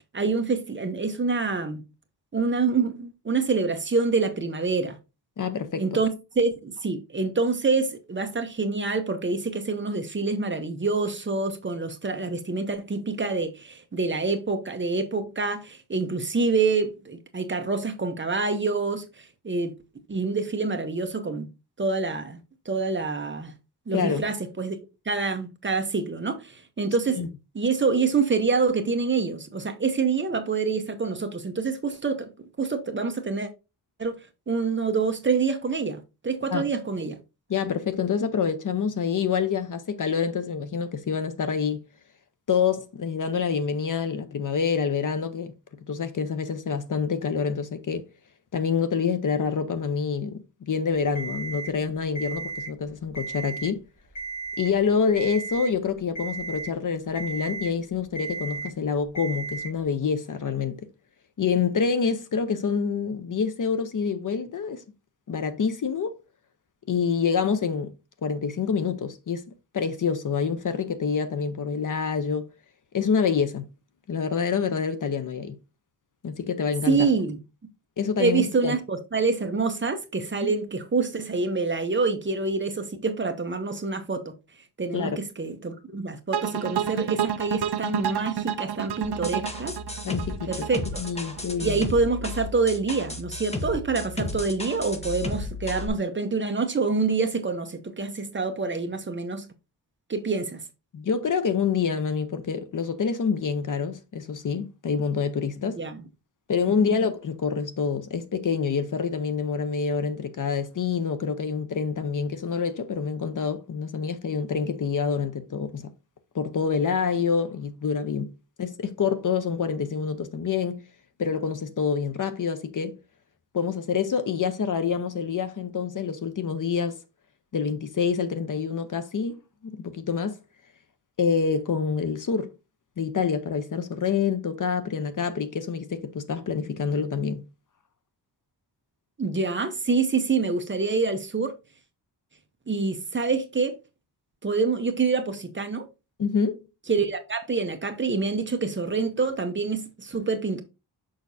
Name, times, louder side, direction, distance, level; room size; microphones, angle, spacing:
voice 1, 0.1-1.8 2.3-5.0 5.8-19.7 20.1-21.5 21.8-22.4 22.7-23.5 23.9-24.8 25.1-27.3 27.5-32.3 32.6-33.5 34.0-34.2 34.5-37.2 76.9-77.4 78.2-84.3 84.8-89.7 90.5-91.0 91.6-99.5 100.1-100.6 105.8-106.0 106.8-107.0 139.2-141.5 142.7-143.8 144.4-145.9 146.9-150.6, right 4 dB, 30° right, 0.7 m, -26 dB
voice 2, 5.4-5.8 23.9-24.3 27.2-27.3 36.5-36.7 37.5-41.8 42.5-45.5 45.9-48.1 48.5-53.8 54.6-60.8 61.4-64.8 65.3-66.1 66.9-67.9 68.2-69.4 69.7-72.5 72.9-73.7 74.1-75.5 76.2-77.1 78.0-78.7 80.4-80.5 84.9-85.2 90.0-90.7 91.0-91.8 100.9-105.8 106.5-115.9 116.3-118.3 118.6-120.8 121.2-123.0 123.5-127.0 127.5-130.4 131.2-132.5 133.0-137.5 146.2-146.6, left 6 dB, 50° left, 0.7 m, -27 dB
Alarm, 51.2-51.7 52.2-52.7 53.1-53.7 54.2-54.7 55.2-55.7 56.2-56.7 57.2-57.7 58.2-58.7 59.2-59.7, right 4 dB, 75° left, 4.3 m, -34 dB
sound 1, 86.3-91.4, right 10 dB, 65° right, 0.8 m, -30 dB
sound 2, 89.0-95.9, left 2 dB, 15° left, 0.9 m, -34 dB
6.4 x 5.9 x 2.7 m
wide cardioid pair, 175°, 41 cm